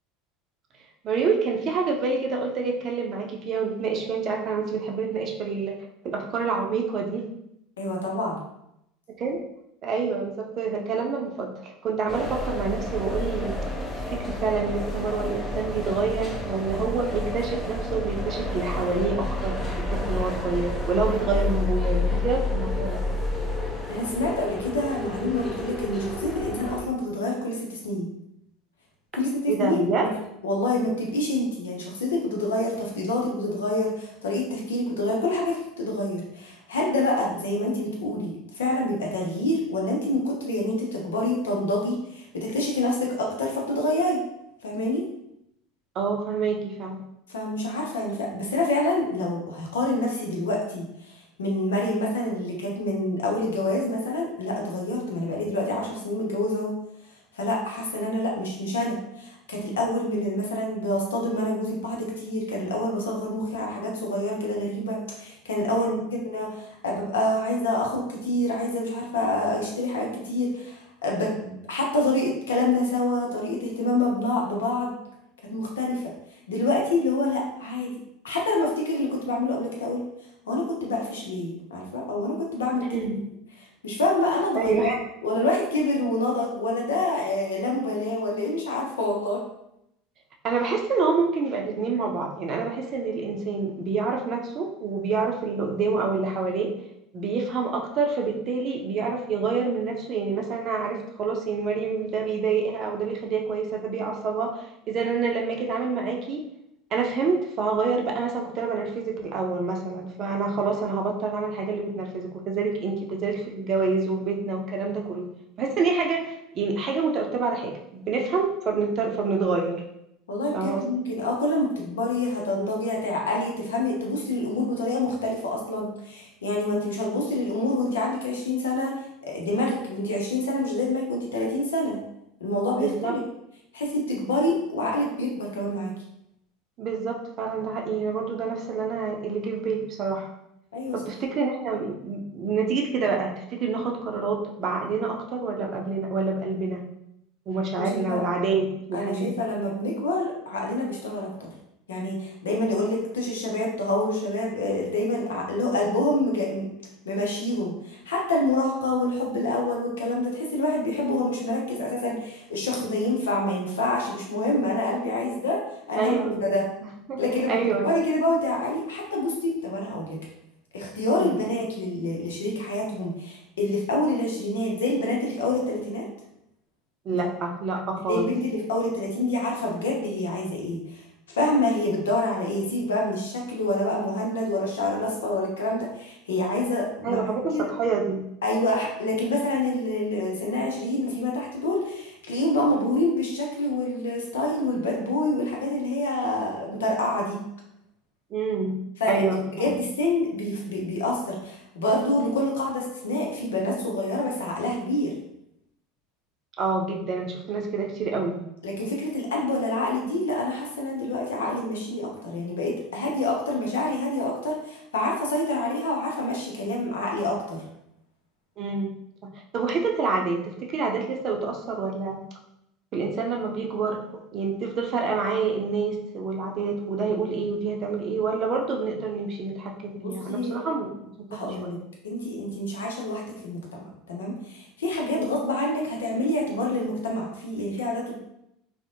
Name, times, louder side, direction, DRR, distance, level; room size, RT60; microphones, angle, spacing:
voice 1, 1.0-5.7 6.0-7.2 9.2-9.4 9.8-13.5 14.1-23.0 29.5-30.1 46.0-47.0 65.7-66.0 82.9-83.2 84.5-85.0 90.4-96.7 97.1-106.5 106.9-115.3 115.6-119.8 120.5-120.8 132.7-133.1 136.8-140.3 140.9-146.8 147.5-149.3 166.0-166.6 167.1-167.2 167.5-167.9 171.2-171.4 177.1-178.3 187.0-188.2 198.3-198.8 199.1-199.7 206.6-208.4 218.6-218.9 219.5-222.2 222.9-224.0 224.3-230.9 231.6-231.8 235.1-235.3, right 4 dB, 45° right, 1 dB, 0.5 m, -27 dB
voice 2, 7.8-8.4 23.9-28.1 29.1-30.1 30.4-44.2 44.6-45.1 47.3-56.8 57.3-65.9 66.2-74.9 75.5-76.0 76.5-77.9 78.2-80.0 80.5-83.0 83.8-85.0 85.2-89.4 118.6-118.7 119.0-119.1 120.3-132.0 132.4-133.2 133.7-135.9 140.7-141.0 147.8-148.2 148.9-151.5 151.9-156.7 157.0-165.6 165.9-166.7 167.2-170.2 170.7-176.0 177.1-177.3 178.1-181.0 181.3-187.7 188.4-197.4 199.0-205.2 208.6-217.6 229.9-230.6 231.3-231.8 232.0-233.6 234.1-238.2, left 1 dB, 85° left, 0 dB, 0.5 m, -27 dB
sound 1, 12.1-26.8, left 2 dB, 20° left, 0.5 m, -30 dB
2.6 x 2.0 x 2.6 m, 0.79 s
hypercardioid pair, 75°, 0 cm